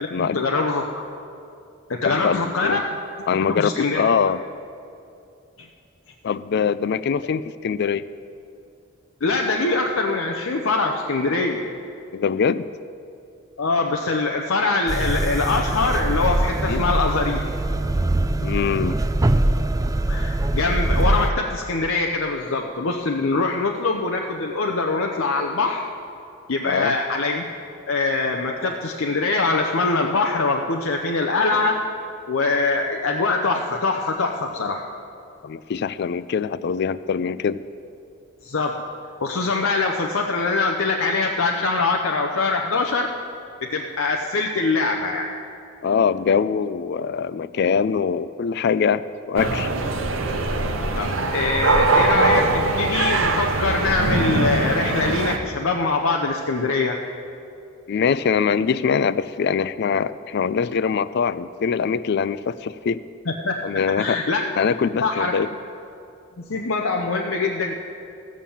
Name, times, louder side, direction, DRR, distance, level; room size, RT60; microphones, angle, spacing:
voice 1, 0.0-1.0 1.9-3.0 3.5-4.2 9.2-11.6 13.6-17.4 20.1-25.9 26.5-27.4 27.9-31.8 32.3-34.8 38.4-38.9 39.2-43.1 43.7-45.3 51.0-57.0 63.3-63.6 64.0-64.4 65.0-65.3 66.5-67.7, left 3 dB, 90° left, 2 dB, 0.7 m, -23 dB
voice 2, 2.0-2.8 3.3-4.4 6.2-8.0 12.1-12.7 16.7-16.8 18.4-19.0 26.6-26.9 35.4-37.6 45.8-49.7 57.9-63.0 63.6-64.2 64.6-65.5, left 6 dB, 55° left, 16 dB, 0.4 m, -23 dB
sound 1, 14.9-21.3, right 1 dB, 15° right, 0.3 m, -22 dB
sound 2, 49.4-55.4, right 2 dB, 85° right, 1.0 m, -21 dB
14.5 x 7.4 x 7.1 m, 2.6 s
head